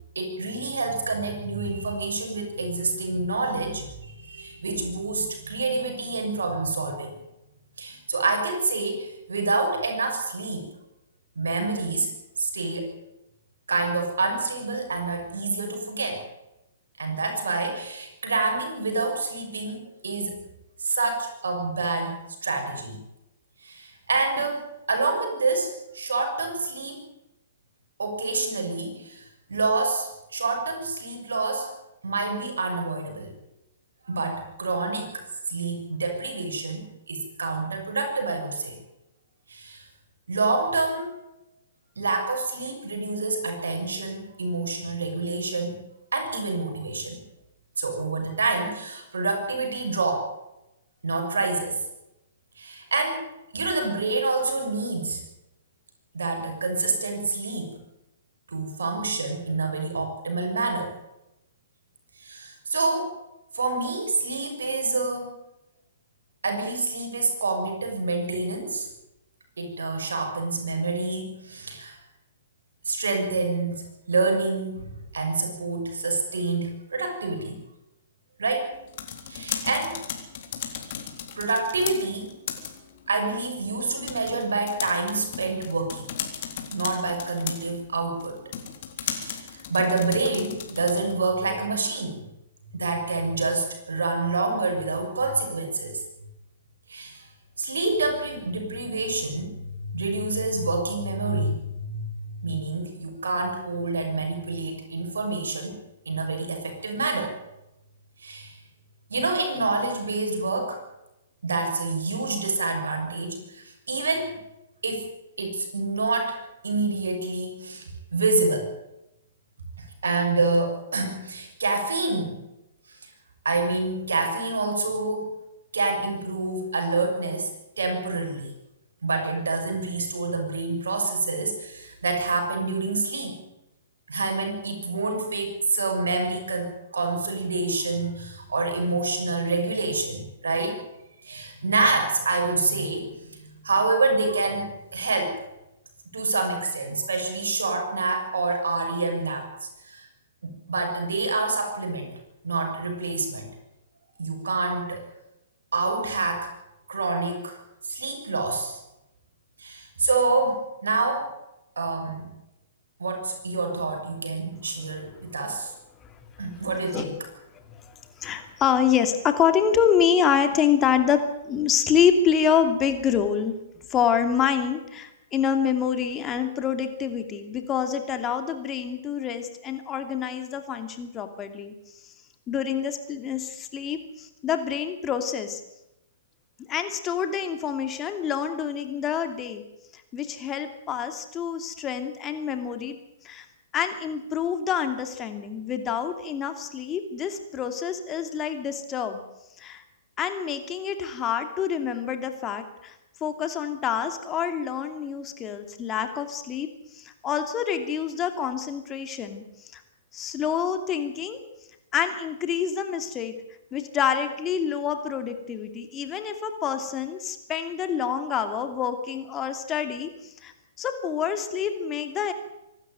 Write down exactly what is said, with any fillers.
It really helps connect new information with existing knowledge, which boosts creativity and problem solving. So I can say without enough sleep, memories stay kind of unstable and are easier to forget. And that's why cramming without sleeping is such a bad strategy. And uh, along with this, short term sleep occasionally loss, short term sleep loss might be unavoidable, but chronic sleep deprivation is counterproductive, I would say. Long term lack of sleep reduces attention, emotional regulation, and even motivation. So, over the time, productivity drop, not rises. And you know, the brain also needs that consistent sleep to function in a very optimal manner. So, for me, sleep is, uh, I believe sleep is cognitive maintenance. It uh, sharpens memory, strengthens learning, and support sustained productivity, right? And productivity, I believe, used to be measured by time spent working, not by cumulative output. But the brain doesn't work like a machine that can just run longer without consequences. Sleep depri- deprivation reduces working memory, meaning you can't hold and manipulate information in a very effective manner. You know, in knowledge based work, that's a huge disadvantage, even if it's not immediately visible. And uh, caffeine, I mean, caffeine also can improve alertness temporarily, but it doesn't restore the brain processes that happen during sleep. I mean, it won't fix uh, memory con- consolidation or emotional regulation, right? Naps, I would say, however, they can help to some extent, especially short nap or R E M naps. But they are supplement, not replacement. You can't out hack chronic sleep loss. So now, um, what's your thought? You can share with us. What do you think? Uh, yes, according to me, I think that the sleep play a big role for mind, inner memory, and productivity because it allows the brain to rest and organize the function properly. During the sp- sleep, the brain process and store the information learned during the day, which help us to strength and memory and improve the understanding. Without enough sleep, this process is like disturbed and making it hard to remember the fact, focus on task, or learn new skills. Lack of sleep also reduce the concentration, slow thinking, and increase the mistake, which directly lower productivity. Even if a person spend the long hour working or study, so poor sleep make the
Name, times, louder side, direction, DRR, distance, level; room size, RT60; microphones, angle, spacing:
voice 1, 0.1-7.2 7.8-10.7 11.3-12.1 12.4-12.9 13.7-16.2 17.0-20.4 20.8-23.0 23.6-27.0 28.0-31.7 32.0-33.4 34.0-38.8 39.5-39.9 40.3-41.1 42.0-45.8 46.1-47.2 47.8-50.3 51.0-51.8 52.6-53.3 53.5-55.2 56.1-57.8 58.5-61.0 62.2-63.2 63.5-65.3 66.4-68.9 69.6-72.0 72.8-77.6 78.4-78.7 79.3-80.0 81.3-82.3 83.1-86.1 86.7-88.4 89.0-92.2 92.7-96.0 96.9-97.3 97.6-105.7 106.0-107.4 108.2-108.6 109.1-110.8 111.4-114.4 114.8-115.1 115.4-118.7 119.8-122.4 122.9-123.1 123.4-125.3 125.7-128.5 129.0-133.4 134.1-140.8 141.2-145.4 146.1-150.1 150.4-152.1 152.4-153.5 154.2-155.1 155.7-156.5 156.9-158.8 159.6-161.3 161.8-162.3 163.0-165.7 166.4-167.1, right 3 dB, 75° right, 4 dB, 6.6 m, -27 dB
sound 1, 78.7-91.2, left 9 dB, 50° left, 3.7 m, -37 dB
voice 2, 167.8-173.6 173.9-181.7 182.0-182.1 182.5-185.6 186.7-189.6 190.1-193.0 193.2-193.4 193.7-199.2 199.6-199.8 200.2-203.0 203.2-206.7 206.9-209.8 210.1-211.4 211.9-213.3 213.7-222.3, left 8 dB, 25° left, 7 dB, 2.6 m, -26 dB
25.0 x 12.5 x 9.3 m, 0.90 s
figure-of-eight pair, 120°, 0 cm